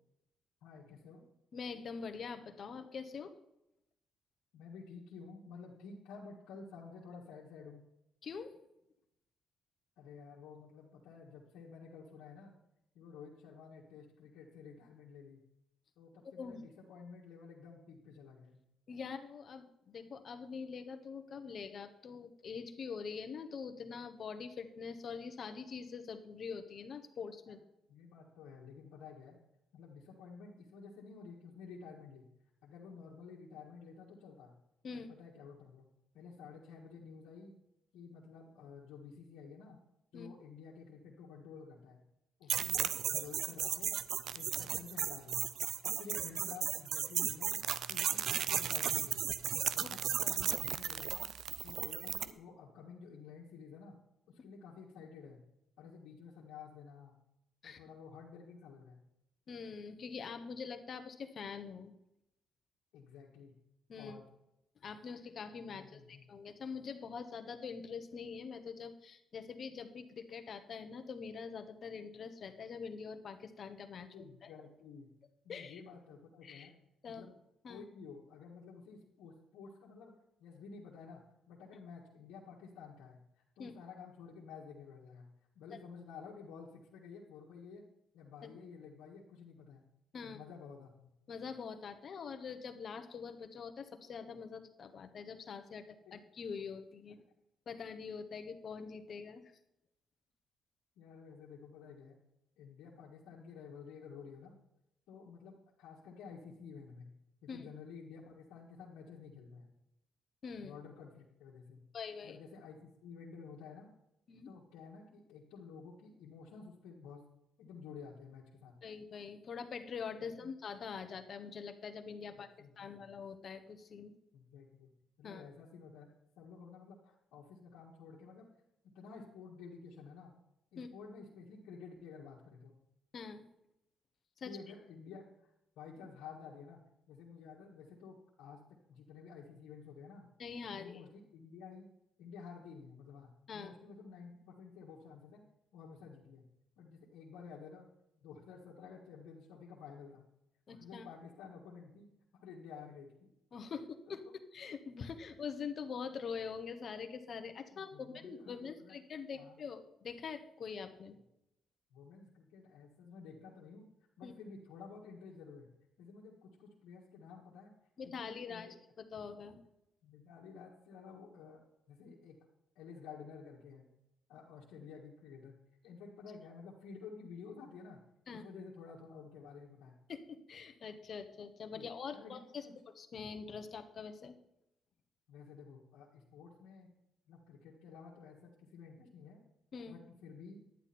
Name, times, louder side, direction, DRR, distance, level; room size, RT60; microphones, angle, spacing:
voice 1, 0.6-1.2 4.5-7.8 10.0-12.5 12.9-15.4 16.0-18.6 27.5-27.6 27.9-29.4 29.7-32.3 32.6-34.5 34.9-35.9 36.1-37.5 37.9-39.8 40.1-42.0 42.4-43.9 44.3-45.5 45.8-47.6 47.9-49.3 49.7-51.3 51.6-54.0 54.3-55.4 55.8-57.1 57.6-59.0 62.9-63.5 63.9-64.2 65.7-66.3 74.1-75.1 75.4-76.7 77.0-77.3 77.7-80.1 80.4-85.3 85.5-87.9 88.1-89.8 90.2-91.1 96.1-96.2 101.0-102.2 102.6-104.6 105.1-107.1 107.4-109.7 110.6-111.8 112.2-113.9 114.4-117.2 117.6-118.8 120.2-120.5 122.3-123.0 124.3-124.9 125.2-126.1 126.4-128.5 128.8-130.3 130.7-132.7 134.4-136.8 137.1-140.2 140.7-141.9 142.2-145.4 145.7-146.4 146.8-147.9 148.2-150.2 150.7-152.1 152.4-153.3 154.1-154.2 157.7-159.0 159.3-159.6 161.9-163.8 164.2-165.7 166.0-167.7 168.2-168.7 170.0-172.4 172.7-173.9 174.3-175.5 175.8-178.0 178.3-179.9 181.7-182.7 185.3-186.9 187.3-189.4 189.9-190.6, left 5 dB, 90° left, -5 dB, 1.6 m, -52 dB
voice 2, 1.5-3.3 8.2-8.6 16.4-16.6 18.9-27.6 34.8-35.1 40.1-40.3 42.6-42.7 49.8-49.9 57.6-57.8 59.5-61.9 63.9-64.2 64.8-74.5 75.5-75.8 76.4-76.7 77.0-77.2 77.6-77.8 83.6-83.8 90.1-90.4 91.3-97.2 97.7-99.4 107.5-107.7 110.4-110.7 111.9-112.4 114.3-114.5 118.8-122.5 122.8-124.1 125.2-125.4 130.8-130.9 133.1-133.4 134.4-134.6 140.4-141.0 143.5-143.7 150.7-151.1 153.5-154.2 154.5-161.2 164.2-164.3 168.0-168.7 169.0-169.6 178.3-178.4 180.1-182.7 183.0-184.3 189.7-190.0, left 6 dB, 50° left, 8 dB, 1.1 m, -44 dB
sound 1, 42.5-52.3, right 9 dB, 70° right, 0.5 m, -35 dB
11.0 x 9.9 x 4.3 m, 0.85 s
cardioid pair, 90°, 0 cm